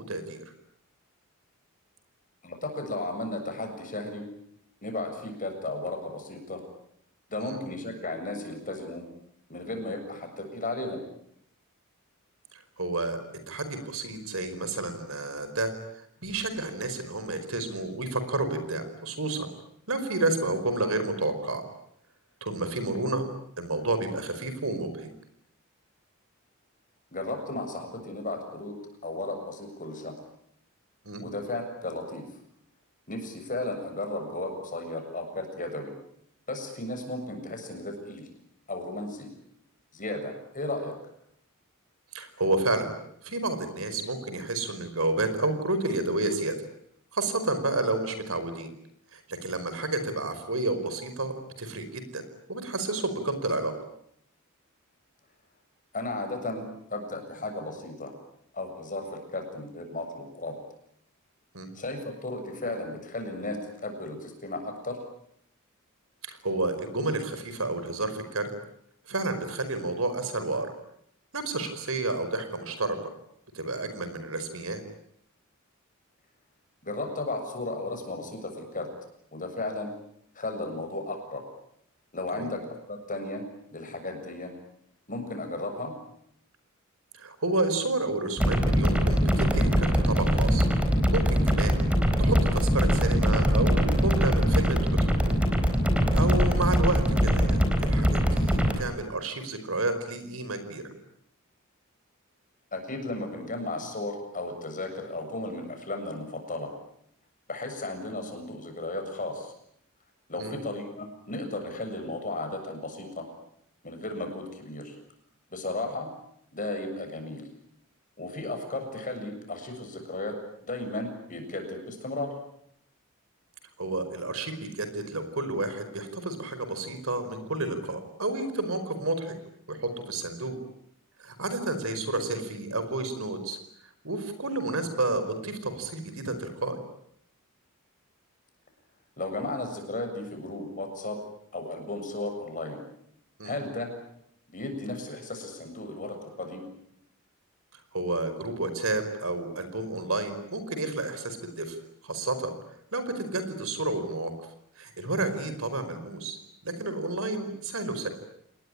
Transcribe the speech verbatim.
وتقدير. أعتقد لو عملنا تحدي شهري نبعت فيه كارت أو ورقة بسيطة، ده ممكن يشجع الناس يلتزموا من غير ما يبقى حتى تقيل عليهم. هو التحدي البسيط زي مثلا آه، ده بيشجع الناس إن هم يلتزموا ويفكروا بإبداع، خصوصا لو في رسمة أو جملة غير متوقعة. طول ما في مرونة الموضوع بيبقى خفيف ومبهج. جربت مع صاحبتي نبعت كروت أو ورق بسيط كل شهر، مم. وده فعلا كان لطيف. نفسي فعلا أجرب جواب قصير أو كارت يدوي، بس في ناس ممكن تحس إن ده تقيل أو رومانسي زيادة. إيه رأيك؟ هو فعلا في بعض الناس ممكن يحسوا إن الجوابات أو الكروت اليدوية زيادة، خاصة بقى لو مش متعودين. لكن لما الحاجة تبقى عفوية وبسيطة بتفرق جدا وبتحسسهم بقيمة العلاقة. أنا عادة ببدأ بحاجة بسيطة أو هزار في الكارت من غير ما أطلب رد. مم. شايفة الطرق دي فعلا بتخلي الناس تتقبل وتستمع أكتر؟ هو الجمل الخفيفة أو الهزار في الكارت فعلا بتخلي الموضوع أسهل وأقرب. لمسة شخصية أو ضحكة مشتركة بتبقى أجمل من الرسميات. جربت أبعت صورة أو رسمة بسيطة في الكارت، وده فعلا خلى الموضوع أقرب. لو عندك أفكار تانية للحاجات دي ممكن أجربها؟ هو الصور أو الرسومات دي ممكن بتدي الكارت طبع خاص. ممكن كمان تحط تذكرة سينما أو جملة من فيلم أنت بتحبه، أو مع الوقت كمان الحاجات دي بتعمل أرشيف ذكريات ليه قيمة كبيرة. أكيد لما بنجمع الصور أو التذاكر أو جمل من أفلامنا المفضلة بحس عندنا صندوق ذكريات خاص. لو في مم. طريقة نقدر نخلي الموضوع عادة بسيطة من غير مجهود كبير، بصراحة ده يبقى جميل. وفي أفكار تخلي أرشيف الذكريات دايما بيتجدد باستمرار. هو الأرشيف بيتجدد لو كل واحد بيحتفظ بحاجة بسيطة من كل لقاء أو يكتب موقف مضحك ويحطه في الصندوق، عادة زي صورة سيلفي أو فويس نوتس، وفي كل مناسبة بتضيف تفاصيل جديدة تلقائي. لو جمعنا الذكريات دي في جروب واتساب أو ألبوم صور أونلاين، مم. هل ده بيدي نفس إحساس الصندوق الورقي القديم؟ هو جروب واتساب أو ألبوم أونلاين ممكن يخلق إحساس بالدفء، خاصة لو بتتجدد الصورة والمواقف. الورق ليه طابع ملموس، لكن الأونلاين سهل وسهل.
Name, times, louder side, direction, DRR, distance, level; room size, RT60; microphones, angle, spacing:
voice 1, 0.1-0.4 7.4-7.6 12.5-13.2 13.5-15.7 16.2-19.5 19.9-21.6 22.4-23.3 23.6-25.1 31.0-31.2 42.1-42.9 43.2-46.5 47.1-48.7 49.1-52.2 52.5-53.7 61.5-61.7 66.2-68.5 69.1-70.7 71.3-73.0 73.5-74.8 82.4-82.5 87.2-90.7 91.1-91.8 92.2-95.4 96.1-100.9 110.4-110.5 123.8-129.3 129.7-130.5 131.2-133.6 134.0-136.8 143.4-143.5 147.9-151.8 152.0-152.5 152.9-154.3 154.8-156.4 156.6-158.1, right 2 dB, 75° right, 10 dB, 5.0 m, -30 dB
voice 2, 2.4-4.3 4.8-6.6 7.3-9.0 9.5-11.0 27.1-28.8 29.0-30.1 31.2-32.3 33.1-35.9 36.5-38.3 38.7-39.3 39.9-41.0 55.9-58.1 58.5-60.6 61.7-65.0 76.8-78.9 79.3-79.9 80.3-81.4 82.1-82.6 82.9-83.4 83.7-84.5 85.1-86.0 102.7-106.7 107.5-109.5 110.3-113.3 113.8-115.0 115.5-116.1 116.5-117.4 118.2-122.3 139.2-141.2 141.5-142.8 143.4-143.9 144.5-146.6, left 2 dB, 40° left, 5 dB, 7.2 m, -34 dB
sound 1, 88.4-98.7, equal, 5° right, 4.1 m, -23 dB
28.5 x 20.5 x 10.0 m, 0.72 s
head